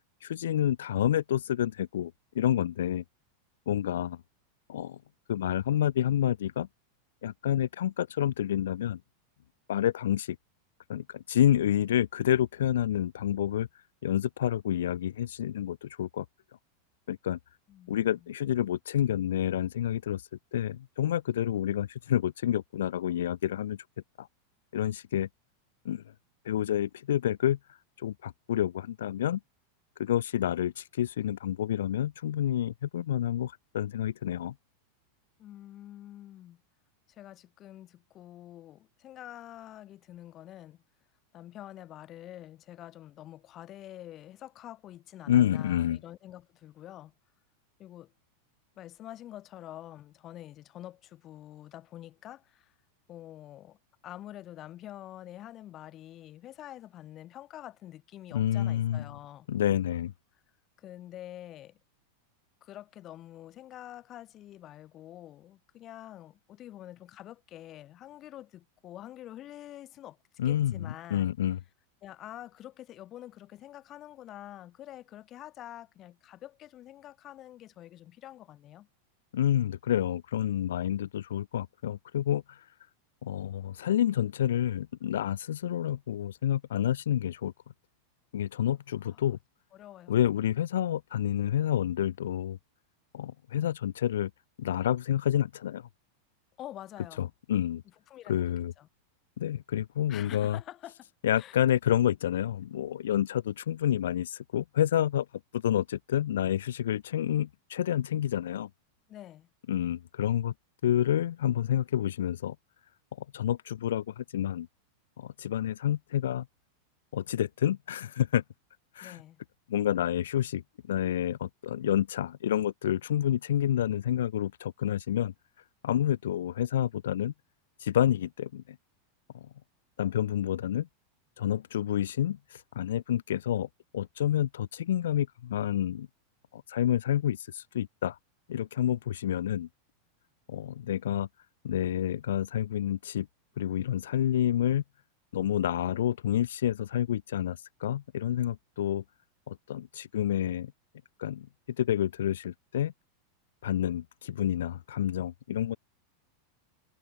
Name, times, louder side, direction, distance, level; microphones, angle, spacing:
voice 1, 0.2-3.0 3.7-4.2 4.7-5.0 5.3-6.7 7.2-9.0 9.7-10.4 10.9-13.7 14.0-16.3 17.1-17.4 17.9-20.2 20.5-23.8 24.2-24.3 24.7-25.3 25.8-26.0 26.5-27.6 28.0-29.4 30.0-34.5 45.3-46.0 58.3-59.0 59.5-60.1 70.4-71.6 79.3-82.6 83.2-87.5 88.3-89.4 90.1-92.6 93.1-94.3 94.6-95.8 97.2-97.8 98.3-98.7 99.4-100.6 101.2-105.3 105.5-108.7 109.7-110.5 110.8-112.6 113.3-114.7 115.2-116.5 117.1-118.4 119.0-119.2 119.7-120.6 120.9-125.3 125.8-127.3 127.8-128.6 129.3-129.5 130.0-130.9 131.4-136.1 136.5-138.2 138.5-139.7 140.5-141.3 141.6-143.3 143.6-144.8 145.3-149.0 149.5-150.7 151.2-151.5 151.8-152.9 153.6-155.8, left 11 dB, 60° left, 0.6 m, -29 dB
voice 2, 17.7-18.3 35.4-36.6 37.1-40.8 41.3-47.1 47.8-48.1 48.8-52.7 53.1-53.8 54.0-59.5 60.8-61.8 62.6-70.2 70.4-71.3 72.0-78.9 89.1-89.2 89.7-90.2 96.6-97.3 97.9-98.9 100.1-101.6 109.1-109.5 119.0-119.4, left 13 dB, 30° left, 3.5 m, -47 dB
figure-of-eight pair, 90°, 0 cm